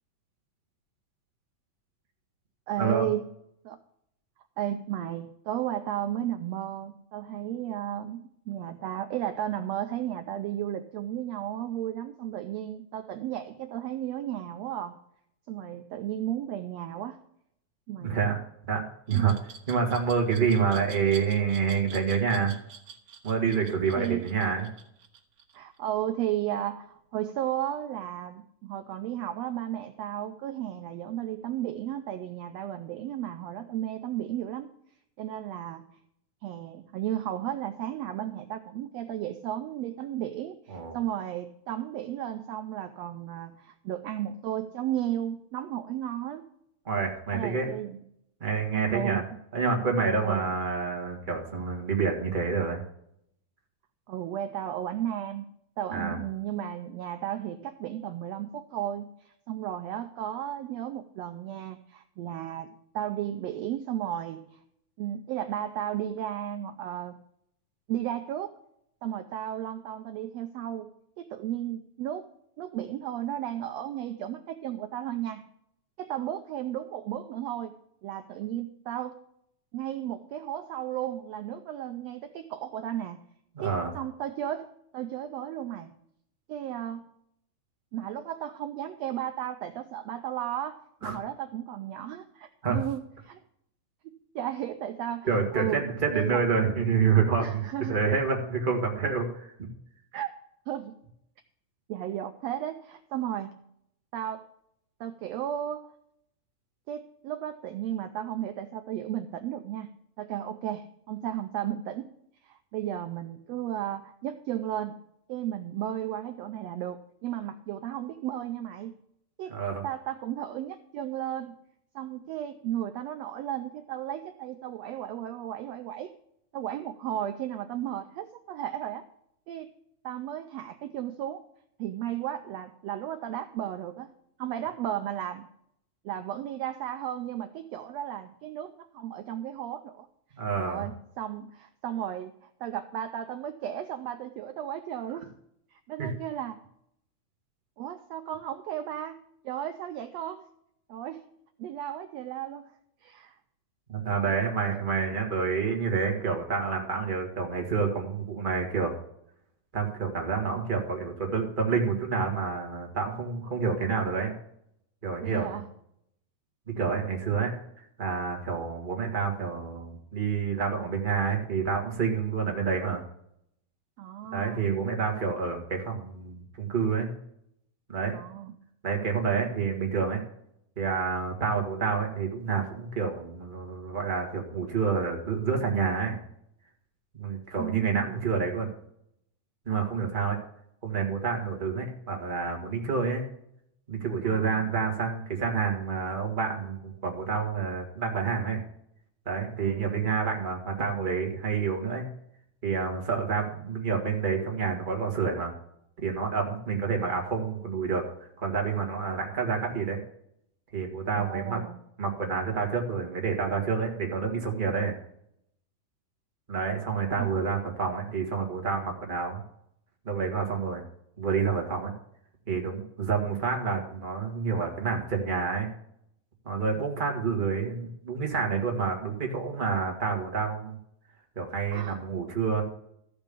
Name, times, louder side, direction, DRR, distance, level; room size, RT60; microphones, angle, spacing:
voice 1, 2.7-3.2 3.6-3.8 4.6-15.0 15.5-17.2 17.9-18.2 19.1-19.3 23.9-24.2 25.5-34.7 35.2-35.8 36.4-46.5 47.3-48.0 48.9-49.3 50.2-50.5 54.1-55.5 55.8-64.6 65.0-67.2 67.9-68.6 69.0-72.3 72.6-75.4 76.0-77.7 78.0-79.2 79.7-83.2 83.6-84.7 84.9-85.9 86.5-87.1 87.9-93.4 94.0-95.3 95.5-95.8 96.1-96.4 97.4-98.0 100.1-100.3 100.7-100.9 101.9-103.6 104.1-104.4 105.0-105.9 106.9-112.1 112.4-115.0 115.3-119.0 119.4-119.6 119.8-121.6 121.9-126.1 126.5-129.0 129.5-129.7 130.0-131.4 131.8-134.1 134.4-135.5 136.0-140.1 140.6-145.3 145.7-146.6 147.8-149.2 149.4-150.5 150.9-151.2 151.6-152.7 153.0-153.4 154.1-154.3 154.7-154.8 165.2-165.6 174.0-174.7 178.1-178.6 187.6-188.2 194.2-194.7 199.6-200.1 211.2-211.8 217.2-217.5 231.7-232.0, right 11 dB, 80° right, 7 dB, 1.5 m, -34 dB
voice 2, 18.0-18.4 18.7-19.3 19.7-22.6 23.2-24.7 40.7-41.0 46.8-47.7 48.4-49.2 49.5-52.8 55.9-56.2 83.5-83.9 91.0-91.2 92.6-92.8 95.2-97.6 97.9-99.7 119.5-119.8 140.3-140.8 146.0-146.1 153.9-158.9 159.7-164.3 165.0-165.6 166.8-167.5 168.0-173.0 174.3-177.1 177.9-178.1 178.8-180.2 180.7-186.2 187.2-188.7 189.6-190.4 190.8-193.2 193.9-198.6 199.2-202.1 202.6-205.5 206.0-210.0 210.7-211.6 212.0-214.9 216.5-219.4 220.0-220.8 221.2-221.9 222.5-225.7 226.4-230.8 231.3-232.6, right 6 dB, 20° right, 1 dB, 1.5 m, -28 dB
Glass, 19.1-25.9, right 7 dB, 60° right, 2.3 m, -47 dB
14.0 x 5.2 x 6.9 m, 0.73 s
omnidirectional pair, 3.6 m